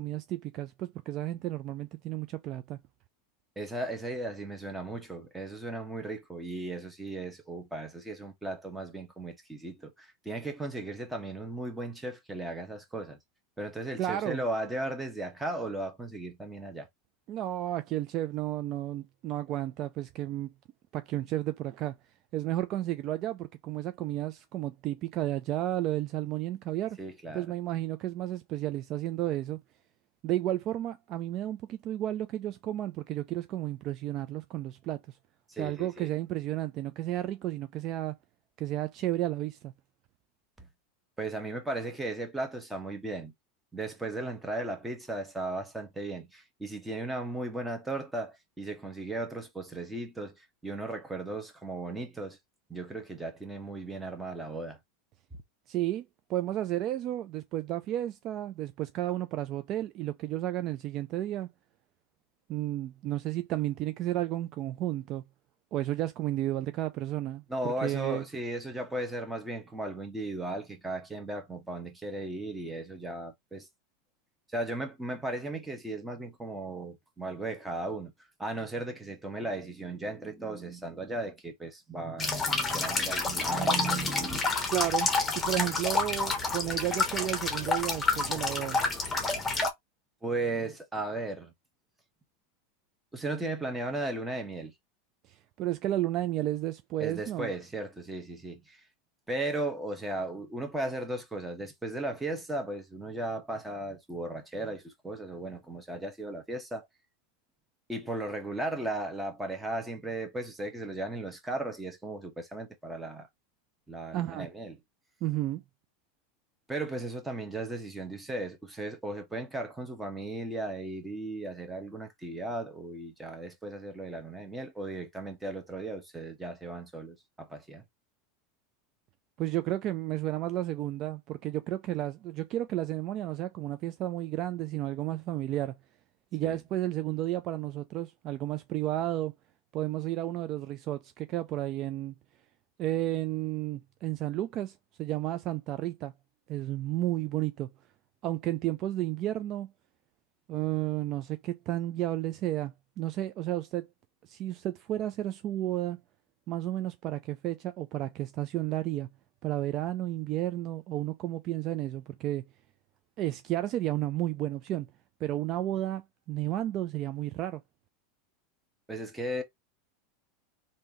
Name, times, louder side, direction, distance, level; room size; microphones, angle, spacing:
voice 1, 0.0-2.8 14.0-14.4 17.3-20.5 20.9-22.0 22.3-27.0 27.3-29.6 30.2-35.0 35.6-38.2 38.6-39.7 55.7-56.0 56.3-61.5 62.5-65.2 65.7-68.2 84.7-88.8 95.6-97.5 114.1-114.5 115.2-115.6 129.4-135.8 136.3-139.3 139.7-142.1 142.8-146.1 146.5-147.7 148.2-149.7 150.5-153.9 154.2-156.0 156.5-159.1 159.4-162.5 163.2-164.9 165.2-167.6, right 14 dB, 45° right, 0.4 m, -32 dB
voice 2, 3.6-13.2 13.6-16.9 27.0-27.5 35.5-36.1 40.6-40.7 41.2-43.3 43.7-52.4 52.7-54.8 67.5-73.7 74.5-78.1 78.4-84.4 90.2-91.5 93.1-94.7 97.0-98.8 99.3-106.9 107.9-113.3 113.9-114.8 116.7-127.8 136.4-136.6 168.9-169.4, right 2 dB, 10° right, 1.2 m, -36 dB
sound 1, 82.2-89.7, left 3 dB, 15° left, 1.1 m, -29 dB
3.4 x 2.7 x 3.0 m
supercardioid pair, 120°, 0 cm